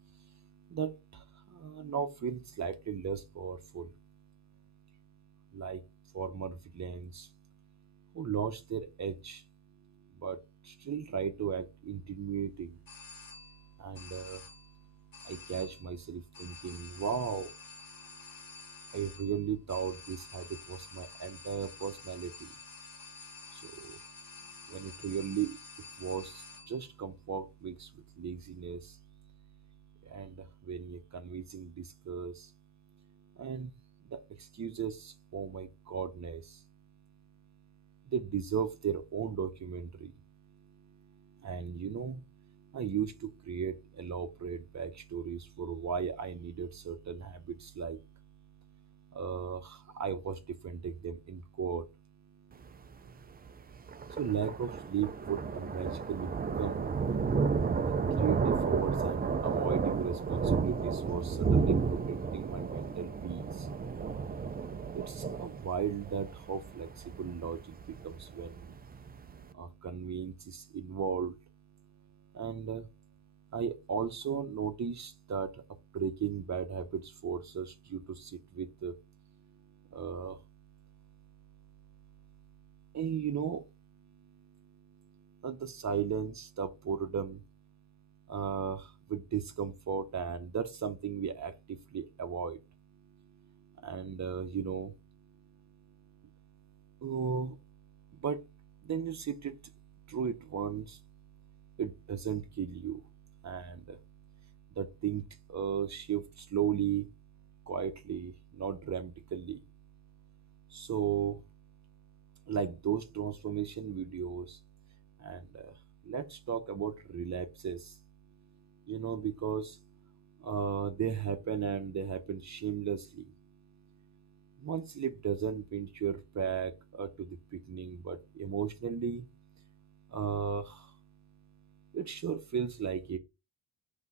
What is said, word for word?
that uh, now feel slightly less powerful, like former villains who lost their edge but still try to act intimidating. And uh, I catch myself thinking, wow, I really thought this habit was my entire personality. So when it really it was just comfort mixed with laziness and when a convincing discuss and the excuses, oh my godness, they deserve their own documentary. And you know, I used to create elaborate backstories for why I needed certain habits, like uh, I was defending them in court. So lack of sleep would magically become a creative force, and avoiding responsibilities was suddenly protecting my mental peace. It's a wild that how flexible logic becomes when uh, convenience is involved. And uh, I also noticed that uh, breaking bad habits forces you to sit with, uh, uh, and, you know, uh, the silence, the boredom, uh, with discomfort, and that's something we actively avoid. And uh, you know, uh, but then you sit it through it once, it doesn't kill you, and the thing uh, shifts slowly, quietly, not dramatically. So, like those transformation videos, and uh, let's talk about relapses. You know, because uh, they happen and they happen shamelessly. One slip doesn't bring you back uh, to the beginning, but emotionally, uh, it sure feels like it.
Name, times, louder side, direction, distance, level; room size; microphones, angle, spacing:
voice 1, 1.6-3.8 5.6-5.8 6.1-6.5 6.8-7.0 8.2-9.4 10.2-10.4 10.9-12.7 13.8-14.4 15.3-17.5 18.9-20.4 21.0-22.3 24.7-25.5 26.0-26.2 26.7-27.7 28.2-28.8 30.1-30.3 30.7-31.0 31.3-31.6 32.1-32.3 33.4-33.7 34.6-34.9 35.3-36.4 38.1-39.9 41.4-42.2 42.7-47.2 47.8-48.0 49.2-49.6 50.0-50.3 50.6-51.8 54.2-56.3 56.6-56.8 58.2-61.8 62.1-62.7 63.0-63.4 64.9-65.0 65.4-66.9 67.2-67.6 68.0-68.5 69.6-70.3 70.7-71.3 72.4-72.8 73.5-75.5 76.0-77.7 78.6-78.9 79.9-80.3 82.9-83.6 85.4-85.6 85.8-87.4 88.3-88.8 89.1-91.5 91.9-92.6 93.8-94.9 97.0-97.5 98.2-98.4 98.9-99.5 100.1-100.8 101.8-103.0 103.4-103.6 104.8-105.2 105.5-106.2 106.5-107.0 107.7-108.3 108.6-109.6 110.8-111.4 112.5-114.4 115.3-115.4 116.1-117.8 118.9-119.7 120.5-123.0 124.6-126.7 127.0-127.1 127.7-129.2 130.1-130.6 131.9-133.2, right 7 dB, 40° right, 0.8 m, -35 dB
sound 1, 12.9-13.7 13.9-14.8 15.1-16.0 16.3-26.9, left 4 dB, 50° left, 1.8 m, -50 dB
Thunder, 52.5-69.4, right 5 dB, 25° right, 0.4 m, -32 dB
6.1 x 2.9 x 5.4 m
cardioid pair, 120°, 43 cm